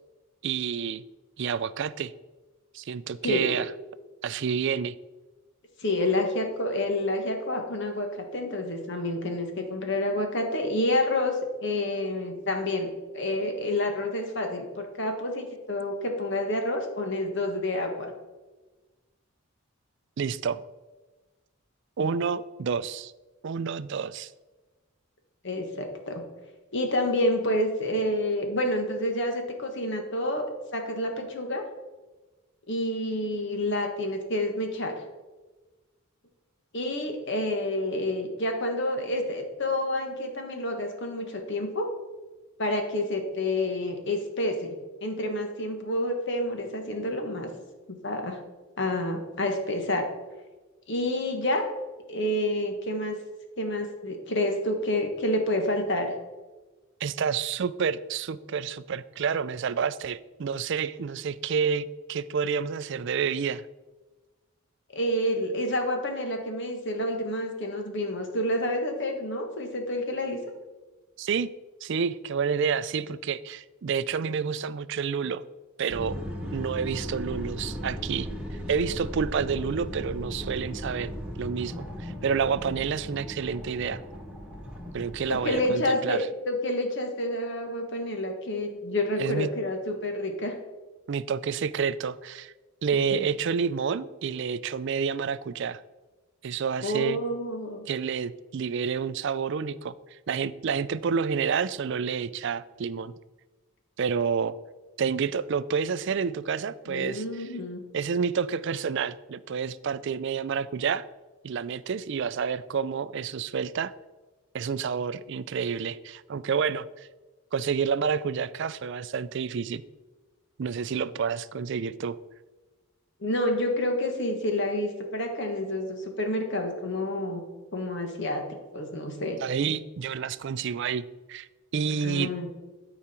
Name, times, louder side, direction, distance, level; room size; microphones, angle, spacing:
voice 1, 0.4-1.0 1.4-2.1 2.7-3.7 4.2-4.9 20.2-20.6 22.0-23.1 23.4-24.3 57.0-63.6 71.2-71.5 71.8-75.4 75.8-76.2 76.5-78.3 78.7-81.1 81.4-84.0 84.9-86.3 89.2-89.5 91.1-92.5 92.8-95.8 96.4-97.2 97.9-103.1 104.0-104.6 105.0-107.2 107.9-111.0 111.4-113.9 114.5-117.1 117.5-119.8 120.6-122.2 129.4-131.5 131.7-132.3, right 6 dB, 55° right, 0.4 m, -29 dB
voice 2, 3.2-3.5 5.8-18.1 25.4-26.2 26.7-30.5 30.7-31.6 32.7-35.0 36.7-41.9 42.6-44.8 45.0-47.5 47.9-48.4 48.8-50.1 50.9-51.7 52.1-53.2 53.6-56.1 64.9-70.4 85.3-90.6 93.1-93.2 96.8-97.8 106.9-107.8 123.2-127.4 127.7-128.4 128.7-129.4 132.0-132.5, left 1 dB, 55° left, 1.5 m, -28 dB
sound 1, 75.9-85.8, equal, 5° right, 1.4 m, -37 dB
12.5 x 4.8 x 4.4 m
head